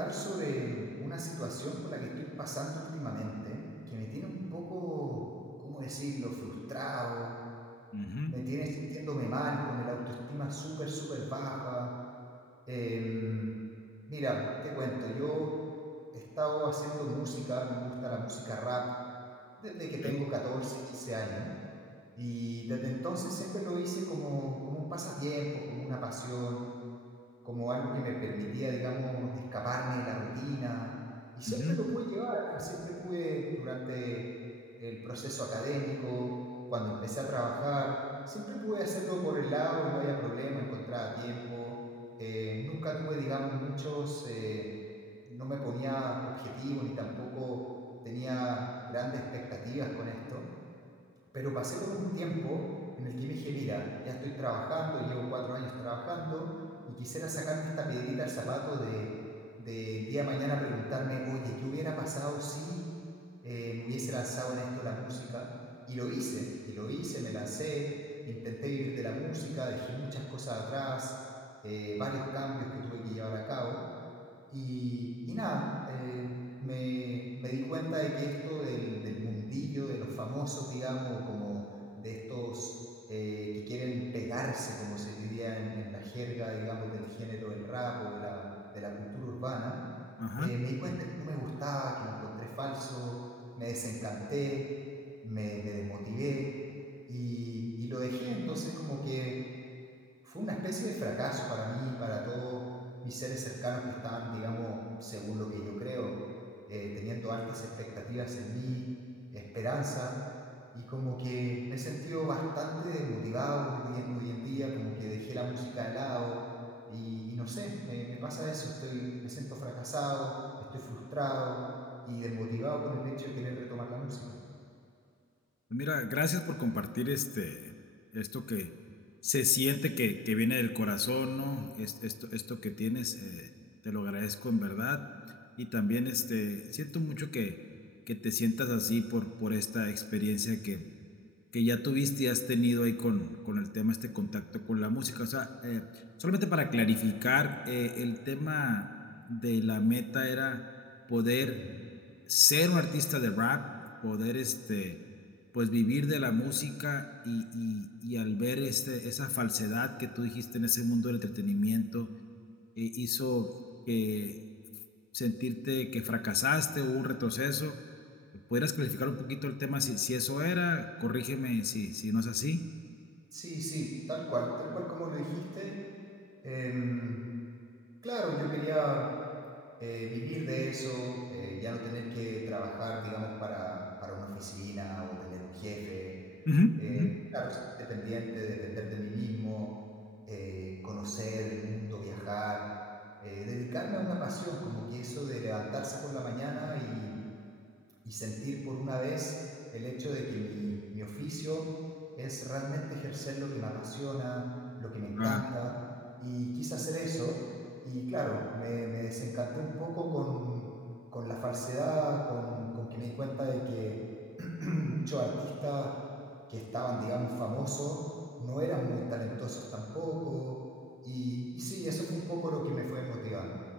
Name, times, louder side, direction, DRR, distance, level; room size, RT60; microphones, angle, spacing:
voice 1, 0.0-5.2 5.6-7.3 8.3-11.9 12.7-13.5 14.1-15.5 16.1-18.8 19.6-21.5 22.2-26.7 27.4-30.9 31.4-34.2 34.8-36.3 36.7-38.0 38.3-41.8 42.2-44.7 45.3-47.6 48.0-50.4 51.3-52.7 53.0-56.5 56.9-59.1 59.6-62.8 63.4-65.5 65.9-67.9 68.2-71.1 71.6-73.8 74.5-76.3 76.6-81.6 82.0-82.7 83.1-88.5 88.7-89.8 90.4-90.9 91.2-93.2 93.6-94.6 95.2-96.5 97.1-99.3 100.3-102.6 103.0-106.1 106.7-108.9 109.3-110.2 110.7-116.4 116.9-120.3 120.7-121.6 122.1-124.2 151.4-151.7 173.3-175.8 176.4-177.2 178.0-179.1 179.8-186.1 186.8-187.5 187.9-189.7 190.3-192.6 193.2-197.2 198.0-199.3 199.7-201.6 202.2-204.4 204.8-205.7 206.2-207.4 207.8-210.7 211.1-213.9 214.4-215.9 216.5-218.0 218.4-220.6 221.0-223.6, right 1 dB, 20° right, -2 dB, 5.3 m, -36 dB
voice 2, 7.9-8.4 20.0-20.2 31.4-31.8 90.2-90.5 125.7-127.7 128.1-128.7 129.2-133.5 133.8-135.0 135.6-137.6 138.1-140.8 141.5-145.9 146.2-148.9 149.3-150.6 151.1-151.6 152.3-153.7 154.0-155.0 155.5-162.1 162.8-163.5 163.9-164.4 165.1-167.8 168.5-172.6 186.5-187.1 205.2-205.4, left 3 dB, 50° left, 10 dB, 1.0 m, -31 dB
27.0 x 18.0 x 7.4 m, 2.4 s
head